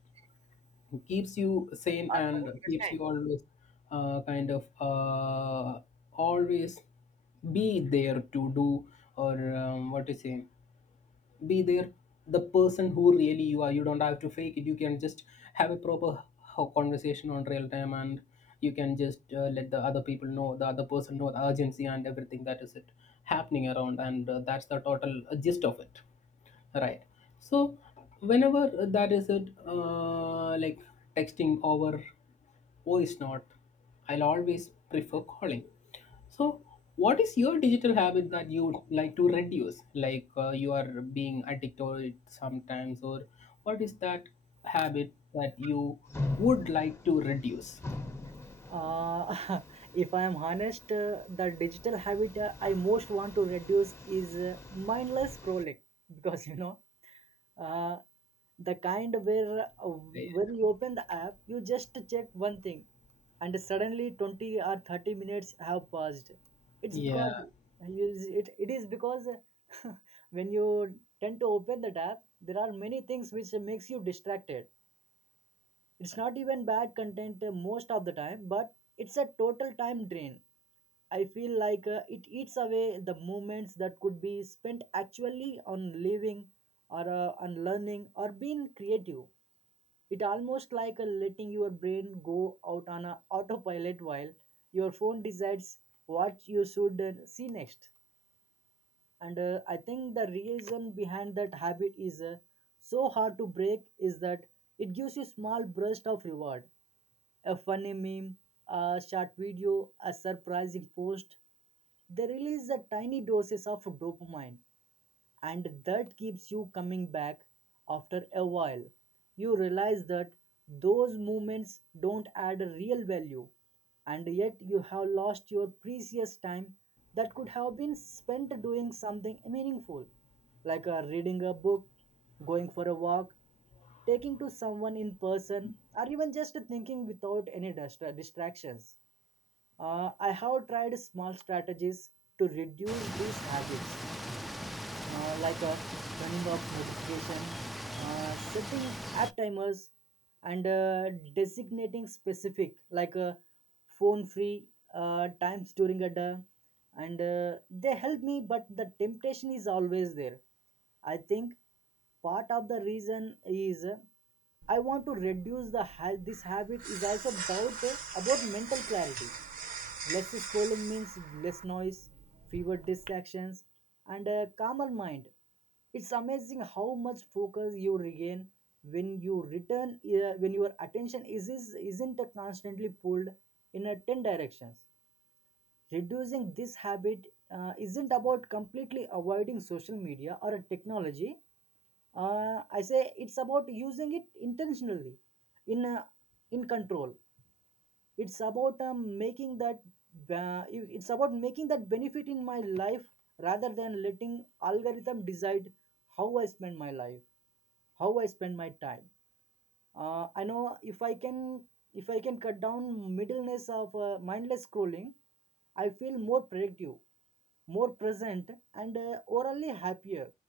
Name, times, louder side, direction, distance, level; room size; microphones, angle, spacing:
voice 1, 1.1-3.4 3.9-5.8 6.1-6.8 7.4-8.9 9.2-10.4 11.4-11.9 12.3-18.2 18.6-22.7 23.3-25.8 26.7-27.0 27.5-27.8 28.2-30.8 31.2-32.1 32.9-33.4 34.1-35.7 35.9-36.0 36.4-36.6 37.0-44.2 44.6-46.0 46.4-47.8 60.1-60.3 66.9-67.4, left 5 dB, 55° left, 0.6 m, -30 dB
voice 2, 2.1-2.5 2.8-2.9 48.7-55.7 56.1-56.7 57.0-57.2 57.6-58.0 58.6-62.8 63.4-66.2 66.8-67.5 67.8-69.4 69.7-74.6 76.0-78.7 79.0-80.4 81.1-86.4 86.9-89.3 90.1-94.3 94.7-95.7 96.1-97.7 99.2-102.4 102.9-104.4 104.8-106.6 107.4-108.3 108.7-111.2 112.1-114.6 115.4-117.3 117.9-118.9 119.4-120.3 120.7-123.5 124.1-126.7 127.1-128.0 128.3-130.0 130.6-131.8 132.4-133.3 134.1-138.8 139.8-142.0 142.4-144.0 145.0-145.8 146.2-147.6 148.0-149.9 150.4-153.3 154.0-156.4 156.9-160.4 161.0-161.5 162.2-164.0 164.7-169.3 170.1-172.0 172.5-173.5 174.1-175.2 175.9-178.4 178.8-183.3 183.7-184.7 185.9-187.2 187.5-191.3 192.1-195.2 195.7-196.0 196.5-197.1 198.2-199.8 200.1-203.0 203.4-205.7 206.2-207.2 208.0-209.1 209.9-211.6 211.9-215.1 215.8-217.0 217.7-220.3, right 5 dB, 45° right, 0.6 m, -34 dB
sound 1, 46.1-55.6, left 2 dB, 20° left, 0.7 m, -43 dB
sound 2, 142.9-149.3, equal, ahead, 0.3 m, -39 dB
sound 3, 164.6-173.1, right 6 dB, 80° right, 0.8 m, -42 dB
5.0 x 3.4 x 3.0 m
wide cardioid pair, 165°, 14 cm